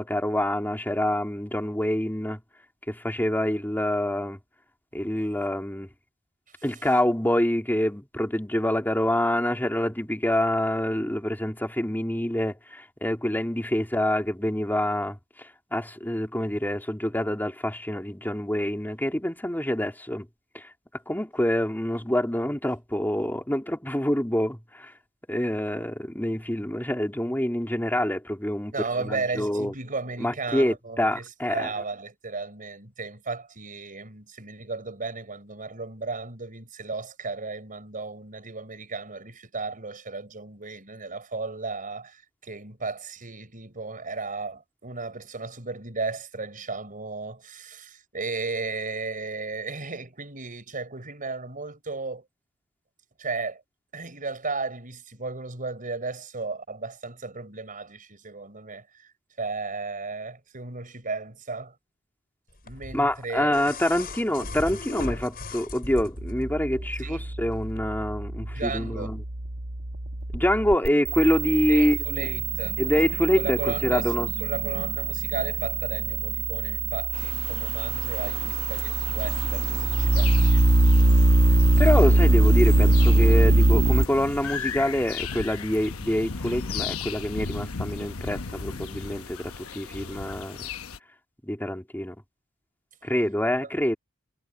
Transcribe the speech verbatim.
Caruana, c'era John Wayne che faceva il, il, il cowboy che proteggeva la carovana, c'era la tipica la presenza femminile, eh, quella indifesa che veniva ass- eh, come dire, soggiogata dal fascino di John Wayne, che ripensandoci adesso ha comunque uno sguardo non troppo, non troppo furbo eh, nei film. Cioè, John Wayne in generale è proprio un No, vabbè, era il personaggio tipico americano che macchietta. Eh, sparava letteralmente. Infatti, mh, se mi ricordo bene, quando Marlon Brando vinse l'Oscar e mandò un nativo americano a rifiutarlo, c'era John Wayne nella folla che impazzì, tipo, era una persona super di destra, diciamo, e, e quindi, cioè, quei film erano molto, cioè, in realtà rivisti poi con lo sguardo di adesso abbastanza problematici, secondo me, cioè, se uno ci pensa. Ma Mentre eh, Tarantino, Tarantino ha mai fatto... Oddio, mi pare che ci sì, fosse un, uh, un Django, film... Django e quello The di... Hateful e Eight, The Hateful con Eight la è colonna, considerato uno... su- s- con la colonna musicale fatta da Ennio Morricone, infatti, come omaggio agli spaghetti western, se ci pensi. Però, sai, devo dire, penso che dico, come colonna musicale quella di Eight- The Hateful Eight ma è quella che mi è rimasta meno impressa probabilmente tra tutti i film eh, di Tarantino. Credo, eh, credo.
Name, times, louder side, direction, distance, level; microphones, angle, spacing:
voice 1, 0.0-2.4 2.9-4.4 4.9-5.9 6.6-20.3 20.5-20.7 21.1-24.9 25.3-28.7 29.0-29.7 30.2-31.7 62.9-69.2 70.3-72.3 72.8-74.3 81.8-90.6 91.4-92.1 93.0-94.0, left 1 dB, 10° left, 3.1 m, -26 dB
voice 2, 28.7-52.3 53.2-53.6 53.9-59.1 59.4-61.8 62.6-63.8 67.0-67.3 68.5-69.2 71.7-72.8 73.3-80.7, right 3 dB, 40° right, 5.5 m, -35 dB
sound 1, 62.7-66.4 67.7-67.8, left 2 dB, 45° left, 5.8 m, -37 dB
sound 2, 66.2-84.1, right 2 dB, 65° right, 1.5 m, -23 dB
sound 3, 77.1-91.0, left 5 dB, 75° left, 1.0 m, -36 dB
head